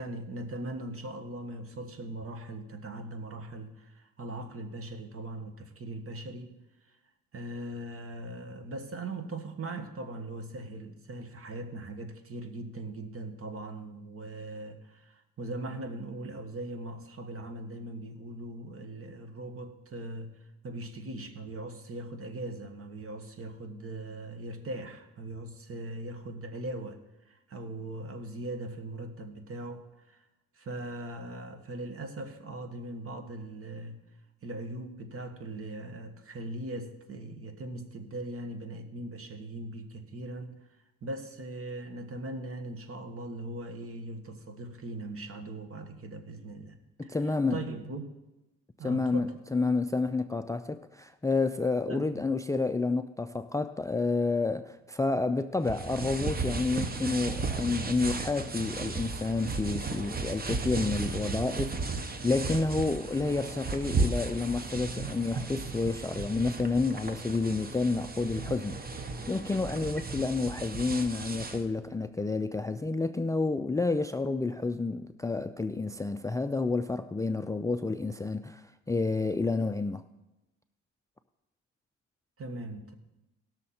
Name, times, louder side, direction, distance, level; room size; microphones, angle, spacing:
voice 1, 0.0-6.5 6.9-7.0 7.3-27.0 27.2-30.3 30.5-34.0 34.4-40.6 41.0-46.8 47.0-48.1 48.8-49.3 51.8-52.1 82.4-82.9, right 1 dB, 45° right, 1.5 m, -40 dB
voice 2, 47.0-47.6 48.8-68.8 69.3-80.0, left 3 dB, 10° left, 0.4 m, -30 dB
Coat Rustle, 55.6-71.6, right 3 dB, 30° right, 1.0 m, -35 dB
18.0 x 6.5 x 4.3 m
cardioid pair, 90°, 30 cm